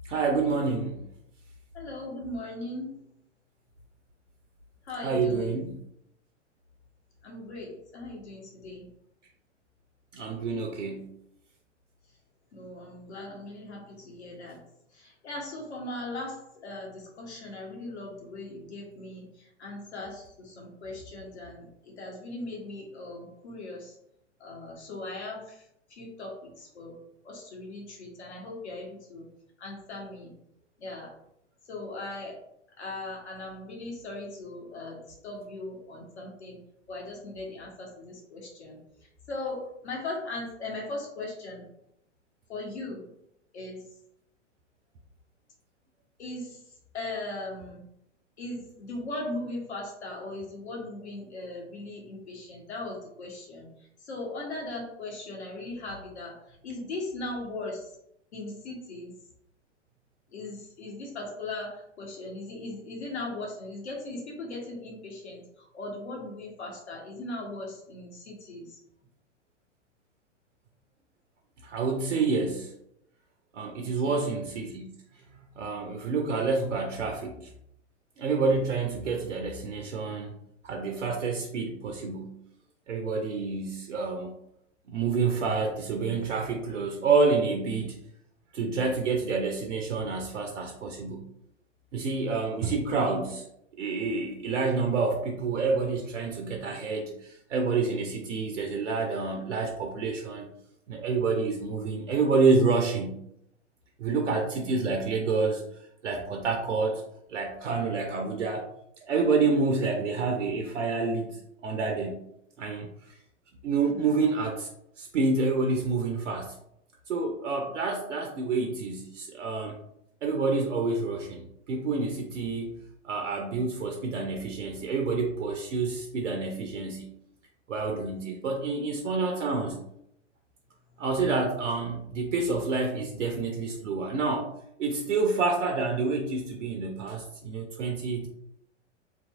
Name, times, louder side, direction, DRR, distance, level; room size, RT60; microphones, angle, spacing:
voice 1, 0.0-1.0 5.0-5.8 10.1-11.1 71.6-72.7 73.5-74.9 75.6-77.5 78.2-80.3 80.6-82.3 82.9-84.3 84.9-88.0 88.5-91.2 91.9-93.4 93.7-100.5 100.9-103.2 104.0-105.6 106.0-107.0 107.3-108.7 109.1-111.4 111.6-112.2 112.6-112.9 113.6-114.7 115.0-116.5 117.1-119.7 120.2-122.8 123.0-127.1 127.7-129.8 131.0-134.5 134.8-138.3, right 4 dB, 80° right, 2 dB, 0.5 m, -28 dB
voice 2, 1.7-3.0 4.8-5.6 7.2-8.9 12.5-14.6 14.9-24.0 24.4-25.6 25.9-27.0 27.2-29.3 29.6-30.3 30.8-31.2 31.7-32.4 32.8-36.6 36.9-38.8 39.3-41.7 42.5-43.0 43.5-43.8 46.2-46.6 46.9-47.8 48.4-53.7 54.0-57.9 58.3-59.1 60.3-68.8 74.0-74.3 113.8-114.2, left 2 dB, 65° left, -1 dB, 1.0 m, -39 dB
2.8 x 2.5 x 2.3 m, 0.77 s
figure-of-eight pair, 100°, 37 cm